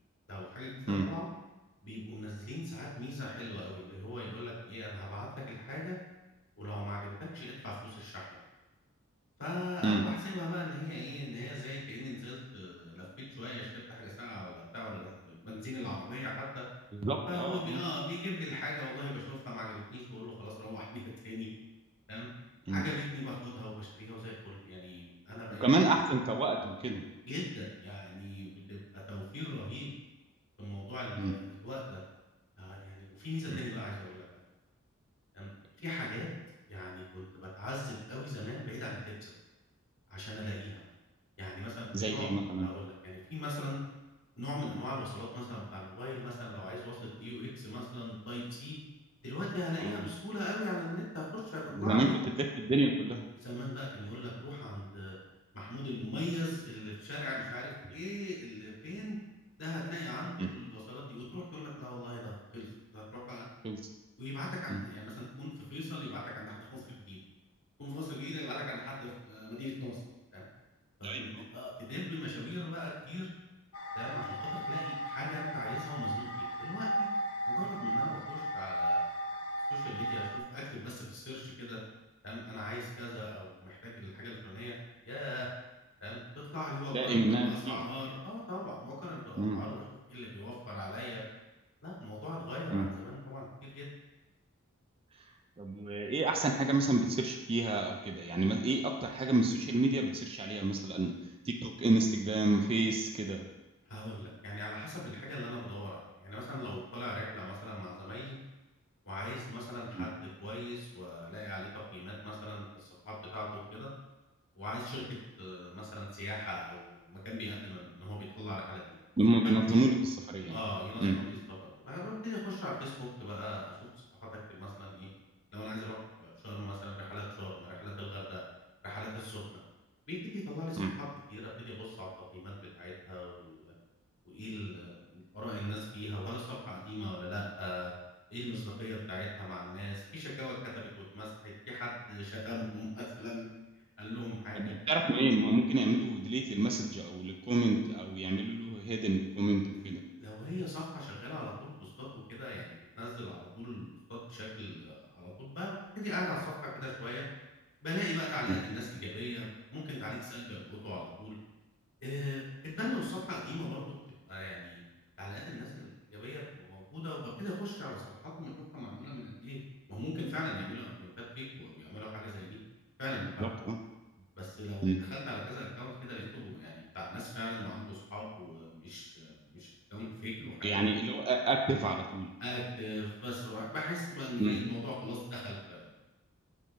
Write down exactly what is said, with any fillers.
لو الحاجة دي إمم. طالعة بيبقوا منزّلين ساعات ميزة حلوة أوي، اللي هو يقول لك إيه، أنا هابعت لك الحاجة ولو ما عجبتكش ادفع فلوس الشحن. فأنا إمم. باحسبها بقى إن هي إيه، إن هي زي كإني نزلت لفّيت شوية، شربت حاجة ساقعة والّا بتاع والّا بنزين العربية حتى، بالضبط فهو آه، بي إمم. آه، بيجيب لي الحاجة والله باشوفها ما عجبتنيش باقول له خلاص روّح بيها تاني فاهم، إمم. عجبتني باخدها وباشتريها وزي الفل، يعني أنا بقيت وكمان أحسن كوقت وكده. جدًا، يعني بتبقى توفير رهيب في موضوع ال إمم. الوقت ده. آه، يعني وفي ميزة إمم. تاني بقى عايز أقول لك عليها، تمام، في حاجات يعني كنت باتعذّب أوي زمان بعيد عن التِبس بقى عشان ألاقيها، يعني مثلًا في زي نوع إيه مثلًا؟ هاقول لك، يعني في مثلًا نوع من أنواع الوصلات مثلًا بتاع الموبايل مثلًا لو عايز وصلة AUX مثلًا Type C دلوقتي هالاقيها آه. بسهولة أوي على النت أخُش تطلع زمان لي كنت تلِف الدنيا كلّها. زمان بقى كان يقول لك روح عند محمود المُميّز اللي في شارع مش عارف إيه، اللي فين، ده هتلاقي عنده إمم. الوصلات دي، وتروح يقول لك لا والله ده خلصت، فتروح بقى خلصت. ويبعتك عند إمم. يعني مثلًا تكون في فيصل يبعتك عند حد في مصر الجديدة، تكون في مصر الجديدة يبعتك عند حد في مدينة نصر فاهم، فكنت أيوه. آه، تدِب مشاوير بقى كتير تمام، عشان خاطر تلاقي حاجة أنت عايزها ومزنوق فيها، دلوقتي مجرد إن أنا باخش على السوشيال ميديا أشوف أكتب بس في الsearch كده تمام، أنا عايز كذا أو محتاج الحاجة الفلانية، ياه! تمام، تطلع لي تلاقي وأقارن منها كتير. بالأسعار آه طبعًا، وأقارن إمم. بالأسعار وأشوف إيه اللي بيوفّر عليَّ، لأ الموضوع اتغيّر عن إمم. زمان طبعًا كتير جدًا. طب وإيه أحسن حاجة مثلًا بتسيرش فيها أو كده؟ يعني م إيه أكتر حاجة من السوشيال ميديا بتسيرش عليها مثلًا تيك توك، إنستجرام، فيس كده؟ هاقول لك، يعني على حسب الحاجة اللي أنا بادوّر عليها، يعني مثلًا لو طالع رحلة مثلًا مع زمايلي وعايز مثلًا إمم. حد كويس وألاقي عليه تقييمات مثلًا في الصفحات بتاعته وكده، وعايز شركة مثلًا سياحة أو مكان بيقدّم إن هو بيطلّع رحلات دي، هُم بينظموا بابتدي لِك السفرية يعني. آه، إمم. ينظّم لي السفر، فبابتدي أخُش على الفيسبوك بقى أشوف الصفحات أكتب مثلًا إيه، لو أنا عايز أروح شرم مثلًا، رحلات شرم، رحلات الغردقة، رحلات السخنة، بيبتدي يطلّع لي إمم. صفحات كتير أبتدي أبُص على التقييمات بتاعتها و وإيه ال آراء الناس فيها، وهل الصفحة قديمة والّا لأ، إيه المصداقية بتاعتها مع الناس، في شكاوى اتكتبت واتمسحت، في حد شتمهم مثلًا، قال لهم طب حاجة. وبتعرف منين؟ ما هو ممكن يعملوا delete للmessage أو للcomment أو يعملوا له hidden comment ل وكده. لو هي صفحة شغّالة على طول بوستات وكده، يعني بتنزّل على طول بوستات بشكل على طول، بابتدي قاعد على الصفحة كده شوية، بالاقي بقى إمم. تعليقات الناس إيجابية، ممكن تعليق سلبي ألقطه على طول. آآ، بتبان لو الصفحة قديمة برضه بتبقى يعني تعليقات الناس الإيجابية بتبقى موجودة، وبابتدي أخُش على صفحاتهم أشوفها معمولة من قد إيه، ما هو ممكن فعلًا يعملوا أكونتات fake أو يعملوا حاجة زي دي، فعلًا ينفع بالضبط آه. بس لو إمم. دخلت على كذا account كده لقيته يعني بتاع ناس فعلًا وعنده صحاب ومش مش account fake أو حاجة يعني اللي هو أ active على طول. active بس ب باحس بقى إن إيه، إمم. الموضوع خلاص دخل في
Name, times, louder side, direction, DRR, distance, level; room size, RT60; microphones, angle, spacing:
voice 1, 0.3-1.2 1.8-6.0 6.6-8.4 9.4-16.6 17.3-21.5 22.1-22.3 22.7-25.7 27.2-29.9 30.6-32.0 32.6-34.2 35.3-35.5 35.8-36.3 36.7-39.3 40.1-40.9 41.4-42.3 42.6-43.8 44.4-48.7 49.2-52.2 53.4-55.2 55.5-59.2 59.6-62.7 62.9-63.4 64.2-67.2 67.8-70.0 70.3-70.4 71.0-73.3 73.9-77.1 77.5-79.0 79.7-81.8 82.2-84.7 85.0-85.5 86.0-91.2 91.8-93.9 103.9-108.4 109.0-110.1 110.4-113.9 114.6-115.0 115.4-118.8 119.4-119.8 120.5-123.8 124.2-125.1 125.5-128.4 128.8-129.6 130.1-130.8 131.3-133.7 134.2-137.9 138.3-143.5 144.0-144.7 149.7-157.2 157.8-161.4 162.0-164.0 164.3-164.8 165.2-169.6 169.9-172.6 173.0-173.5 174.4-180.8 182.4-185.9, left 1 dB, 65° left, -5 dB, 2.0 m, -41 dB
voice 2, 16.9-17.8 22.7-22.8 25.6-27.0 31.2-31.3 41.9-42.7 49.8-50.0 51.7-53.3 60.4-60.5 63.6-63.8 64.7-64.8 71.0-71.2 86.9-87.8 89.4-89.6 92.7-92.9 95.6-101.1 101.5-103.4 109.9-110.1 119.2-120.6 121.0-121.2 130.8-130.9 144.5-150.0 173.4-173.8 174.8-175.0 180.6-182.3 184.4-184.6, right 2 dB, 25° right, 3 dB, 0.4 m, -30 dB
sound 1, 73.7-80.4, right 1 dB, 90° left, 0.5 m, -35 dB
5.3 x 3.6 x 5.2 m, 1.1 s
head